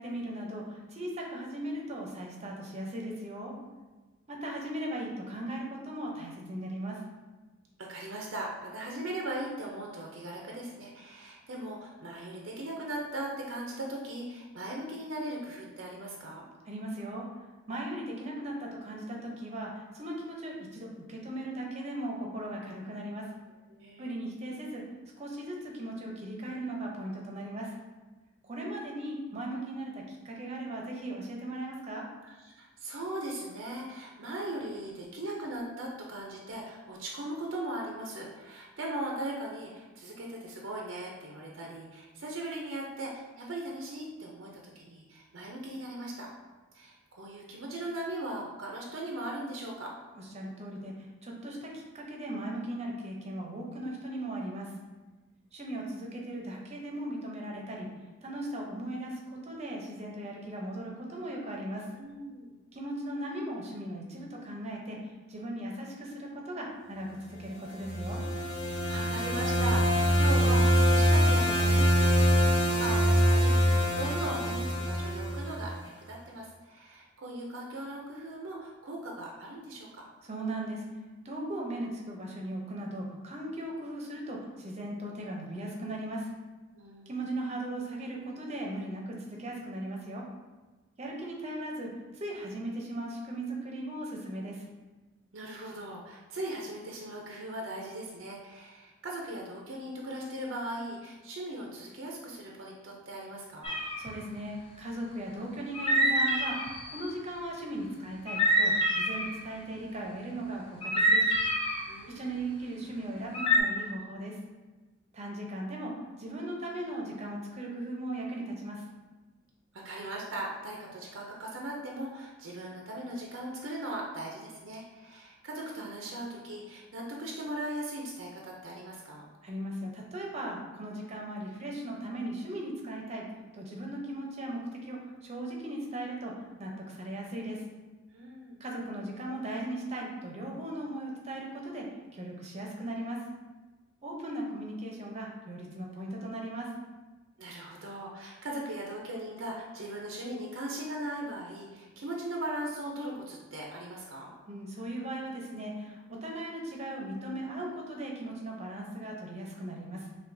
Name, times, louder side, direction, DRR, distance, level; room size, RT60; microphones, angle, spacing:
voice 1, 0.0-3.5 4.3-7.0 16.6-17.2 17.7-23.3 24.0-24.8 25.2-27.7 28.4-32.1 50.2-54.7 55.5-57.9 58.2-61.9 62.7-68.2 80.2-80.8 81.2-86.3 87.1-90.2 91.0-94.6 104.0-111.2 112.1-114.4 115.1-118.9 129.4-133.3 133.5-137.6 138.6-141.9 142.1-143.2 144.0-146.7 154.5-160.0, right 1 dB, 35° right, -1 dB, 0.7 m, -38 dB
voice 2, 7.8-16.4 23.7-24.1 32.2-44.5 44.8-46.3 46.7-49.9 62.0-62.5 68.9-80.0 86.8-87.1 95.3-103.7 111.9-112.2 119.7-129.2 138.1-138.6 147.4-154.3, right 1 dB, 80° right, -1 dB, 0.6 m, -39 dB
sound 1, 67.6-75.8, equal, 60° left, 1.0 m, -24 dB
sound 2, 103.6-104.1 105.7-107.1 108.3-109.3 110.8-111.9 113.3-113.6, equal, 30° left, 0.5 m, -26 dB
5.6 x 2.3 x 2.6 m, 1.2 s
head